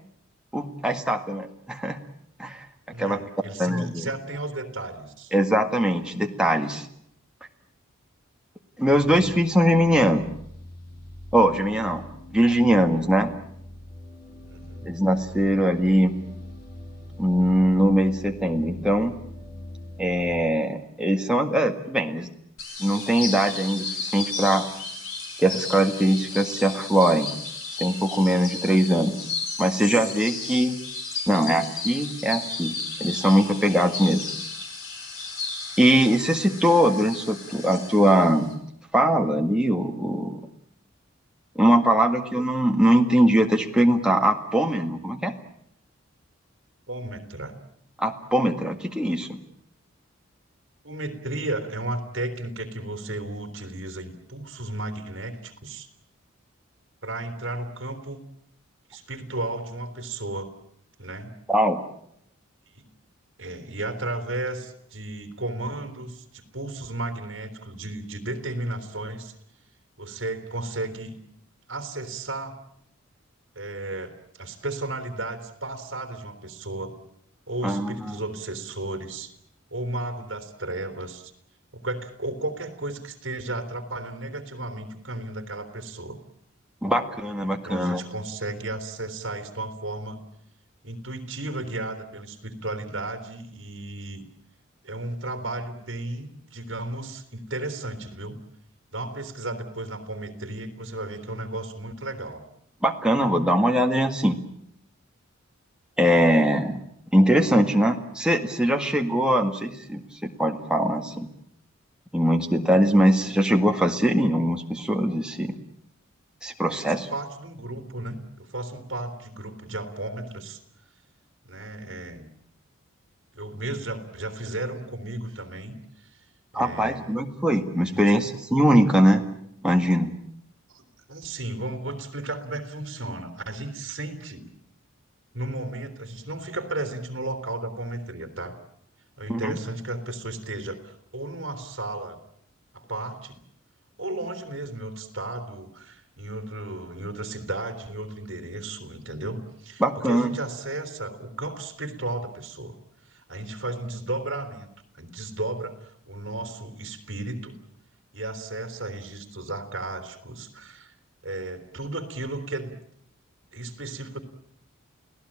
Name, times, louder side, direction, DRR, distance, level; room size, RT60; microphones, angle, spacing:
voice 1, 0.5-2.0 2.4-2.7 3.0-3.2 3.6-4.1 5.3-6.9 8.8-10.3 11.3-12.0 12.3-13.3 14.8-16.1 17.2-19.2 20.0-22.3 22.8-24.7 25.4-27.3 27.8-29.1 29.6-30.8 31.3-32.7 33.0-34.2 35.8-38.5 38.9-40.4 41.6-45.3 48.0-49.4 61.5-61.8 77.6-78.2 86.8-88.0 102.8-104.4 106.0-106.8 107.1-111.3 112.1-115.6 116.4-117.1 126.5-129.2 129.6-130.1 139.3-139.6 149.8-150.4, equal, 5° right, 3 dB, 1.8 m, -21 dB
voice 2, 2.9-5.4 14.5-14.9 46.9-47.6 50.8-55.9 57.0-58.2 58.9-60.5 61.0-61.3 62.7-62.9 63.4-69.3 70.0-71.1 71.7-72.5 73.5-76.9 77.5-79.3 79.7-81.3 81.7-86.2 87.4-90.2 90.8-94.2 94.8-98.4 98.9-102.4 116.8-120.6 121.4-122.3 123.3-126.1 126.5-127.2 127.9-128.1 130.7-134.5 135.3-138.6 139.2-142.2 142.7-143.4 144.0-152.7 153.1-154.7 155.0-157.6 158.1-160.9 161.2-162.8 163.5-164.2, right 2 dB, 60° right, 8 dB, 3.4 m, -34 dB
sound 1, 8.9-20.4, left 1 dB, 45° left, 4.0 m, -42 dB
sound 2, 22.6-38.5, left 4 dB, 80° left, 6.2 m, -34 dB
29.5 x 17.5 x 8.7 m, 0.72 s
head